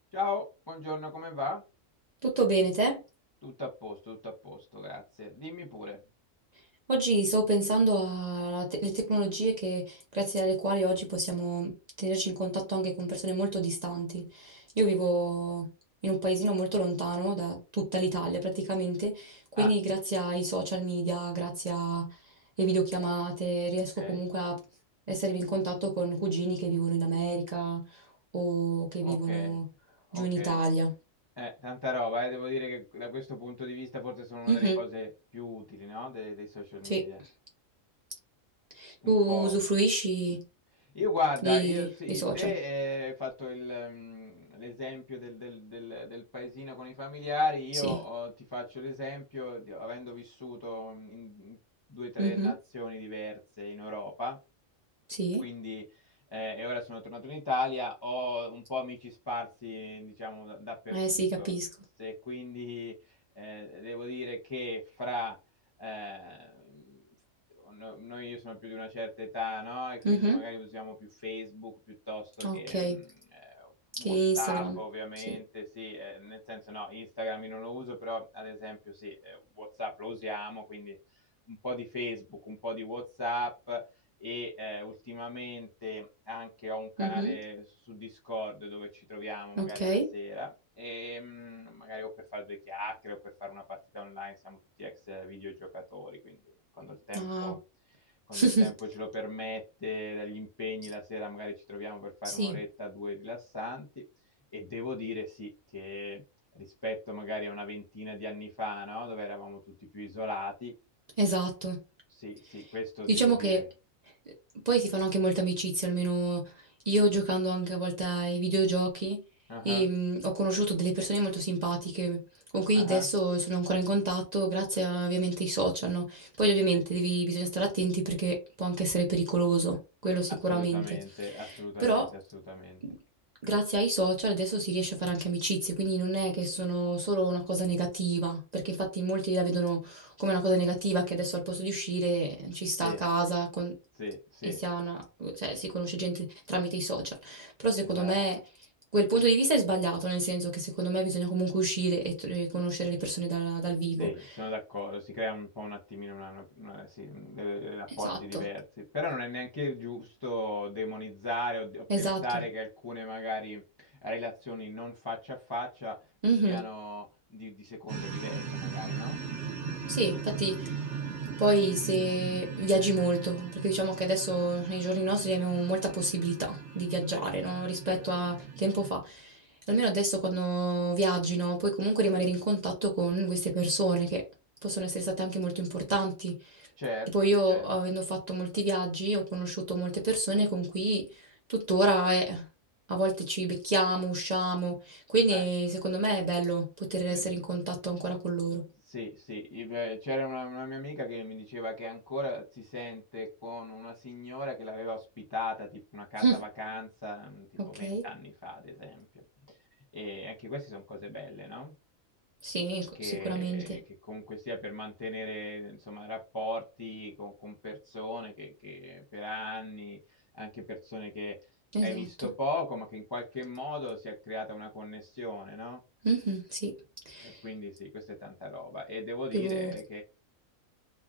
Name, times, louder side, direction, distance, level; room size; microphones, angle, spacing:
voice 1, 0.1-1.6 3.4-6.0 19.6-19.7 24.0-24.2 29.0-29.6 30.1-30.6 31.4-37.2 39.0-39.6 40.9-51.6 51.9-54.4 55.4-60.9 61.4-61.5 62.0-62.9 63.4-65.4 65.8-67.0 67.6-71.7 72.1-73.1 73.3-73.7 74.0-81.0 81.5-83.8 84.2-90.5 90.8-93.6 93.9-96.4 96.8-97.6 98.3-103.9 104.5-106.2 106.5-110.7 112.1-113.6 119.5-119.9 122.7-123.1 126.7-126.8 130.4-132.1 132.3-132.8 142.8-143.0 144.0-144.6 147.8-148.2 154.0-166.0 166.4-169.2 177.1-177.3 177.9-178.0 186.8-187.1 187.5-187.7 195.3-195.4 196.0-196.3 197.1-197.3 198.9-209.1 209.9-211.7 213.0-213.8 214.1-221.4 221.8-225.8 227.2-230.0, left 2 dB, 40° left, 0.3 m, -37 dB
voice 2, 2.2-3.0 6.9-15.7 16.0-22.1 22.6-24.6 25.1-27.9 28.3-29.7 30.1-30.9 34.5-34.8 36.8-37.0 38.8-40.5 41.4-42.5 47.8-48.0 52.2-52.6 55.1-55.5 60.9-61.7 70.0-70.4 72.4-73.0 74.0-74.8 75.3-75.4 87.0-87.4 89.6-90.1 97.1-97.6 98.3-98.7 102.2-102.6 111.2-111.8 113.1-113.7 114.7-116.5 116.9-119.2 119.6-122.2 122.5-132.1 132.8-133.0 133.4-143.8 144.4-148.4 148.9-154.1 158.0-158.4 161.9-162.4 166.2-166.6 169.9-170.8 171.4-179.4 179.7-184.3 184.6-186.7 187.1-191.2 191.5-192.5 192.9-198.6 206.2-206.4 207.6-208.1 212.4-213.7 221.7-222.1 226.0-226.7 227.1-227.4 229.3-229.8, right 2 dB, 45° right, 0.6 m, -29 dB
sound 1, 167.9-178.9, right 6 dB, 65° right, 1.0 m, -39 dB
3.1 x 2.3 x 2.4 m
omnidirectional pair, 1.4 m